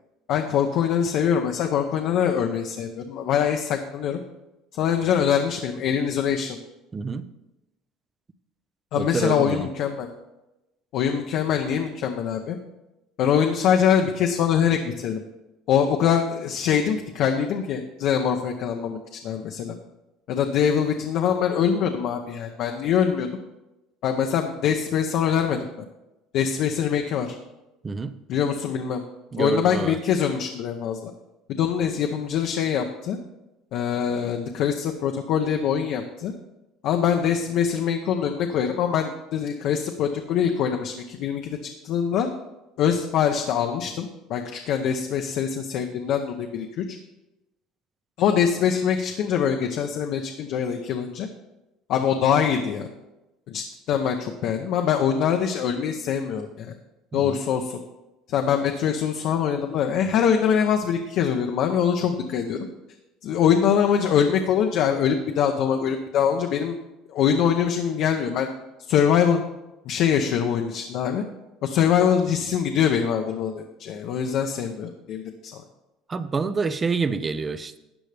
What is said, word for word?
Ben korku oyunlarını seviyorum. Mesela korku oyunlarını da ölmeyi sevmiyorum. Bayağı iyi saklanıyorum. Sana önceden önermiş miyim? Alien Isolation. Hı hı. Ha, mesela Bakarım oyun onu. mükemmel. Oyun mükemmel. Niye mükemmel abi? Ben oyunu sadece bir kez falan önererek bitirdim. O, o kadar şeydim ki, dikkatli ki Xenomorph'a yakalanmamak için abi mesela. Ya da Devil Within'de falan ben ölmüyordum abi yani. Ben niye ölmüyordum? Bak mesela Dead Space sana önermedim ben. Dead Space'in remake'i var. Hı hı. Biliyor musun bilmem. Gördüm, oyunda belki evet. bir kez ölmüşümdür en fazla. Bir de onun yapımcıları şey yaptı. Ee, The Callisto Protocol diye bir oyun yaptı. Ama ben Dead Space remake'i onun önüne koyarım ama ben de Callisto Protocol'ü ilk oynamıştım. iki bin yirmi ikide çıktığında ön siparişte almıştım. Ben küçükken Dead Space serisini sevdiğimden dolayı bir iki üç. Ama Dead Space remake çıkınca böyle geçen sene bile çıkınca ya da iki yıl önce. Abi o daha iyiydi ya. Cidden ben çok beğendim ama ben oyunlarda işte ölmeyi sevmiyorum yani. Ne olursa olsun. Mesela ben Metro Exodus falan oynadım da e, her oyunda ben en fazla bir iki kez ölüyorum abi ve ona çok dikkat ediyorum. Oyunların amacı ölmek olunca yani ölüp bir daha doğmak, ölüp bir daha olunca benim oyunu oynuyormuşum gibi gelmiyor. Ben survival bir şey yaşıyorum oyun içinde abi. O survival hissim gidiyor benim abi durmadan önce yani. O yüzden sevmiyorum diyebilirim sana. Abi bana da şey gibi geliyor işte.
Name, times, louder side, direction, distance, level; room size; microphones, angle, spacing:
voice 1, 0.3-4.2 4.7-6.6 8.9-10.1 10.9-12.6 13.2-15.2 15.7-19.8 20.3-23.3 24.0-25.8 26.3-27.4 28.3-29.0 29.4-31.1 31.5-33.2 33.7-36.3 36.8-41.6 41.8-42.3 42.8-47.0 48.2-51.3 51.9-52.9 53.5-56.7 57.1-57.8 58.3-62.6 63.2-66.8 67.1-68.5 68.9-69.4 69.8-71.2 71.6-75.6, left 8 dB, 50° left, 0.8 m, -23 dB
voice 2, 6.9-7.3 8.9-9.7 27.8-28.1 29.3-30.0 57.1-57.4 76.1-77.8, right 4 dB, 15° right, 0.5 m, -27 dB
13.0 x 9.1 x 3.4 m
cardioid pair, 165°, 0 cm